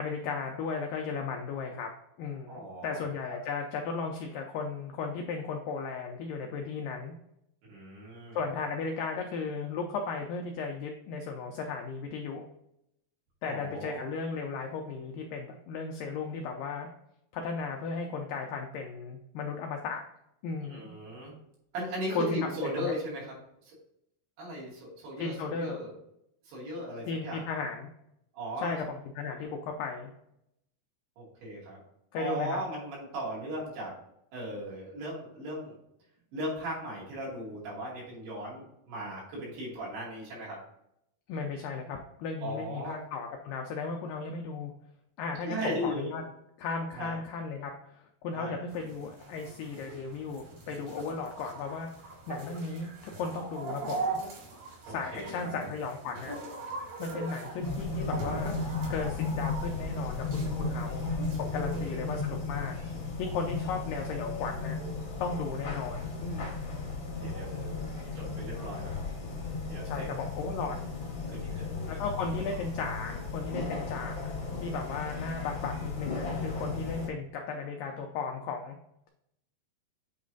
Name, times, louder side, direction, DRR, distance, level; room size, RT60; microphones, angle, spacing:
voice 1, 0.0-1.9 2.2-7.1 8.4-12.4 13.4-16.9 17.3-20.0 20.4-20.9 22.2-22.4 22.8-22.9 25.2-25.8 27.0-27.9 28.6-30.1 32.1-32.6 41.3-44.7 45.2-46.2 46.6-51.9 52.3-54.1 54.9-56.3 57.0-58.5 58.9-61.1 61.4-62.8 63.2-64.8 65.2-66.6 69.8-70.8 71.9-74.3 74.6-78.8, left 4 dB, 85° left, 2 dB, 1.9 m, -35 dB
voice 2, 2.5-3.4 7.6-8.4 13.4-14.1 20.7-21.4 21.7-23.3 23.6-23.8 24.4-25.9 26.4-27.4 28.3-28.7 31.2-31.8 32.2-33.9 34.3-35.8 36.3-40.6 42.4-43.0 45.4-46.2 46.9-47.2 48.3-48.5 54.9-55.6 61.7-62.1 67.2-67.9 68.2-69.0 69.6-70.1 71.3-72.0, equal, 80° right, -5 dB, 4.5 m, -37 dB
sound 1, 48.7-62.0, right 3 dB, 65° right, 3.7 m, -41 dB
sound 2, 57.6-77.1, left 4 dB, 65° left, 1.2 m, -35 dB
8.2 x 3.2 x 3.9 m, 0.77 s
omnidirectional pair, 4.6 m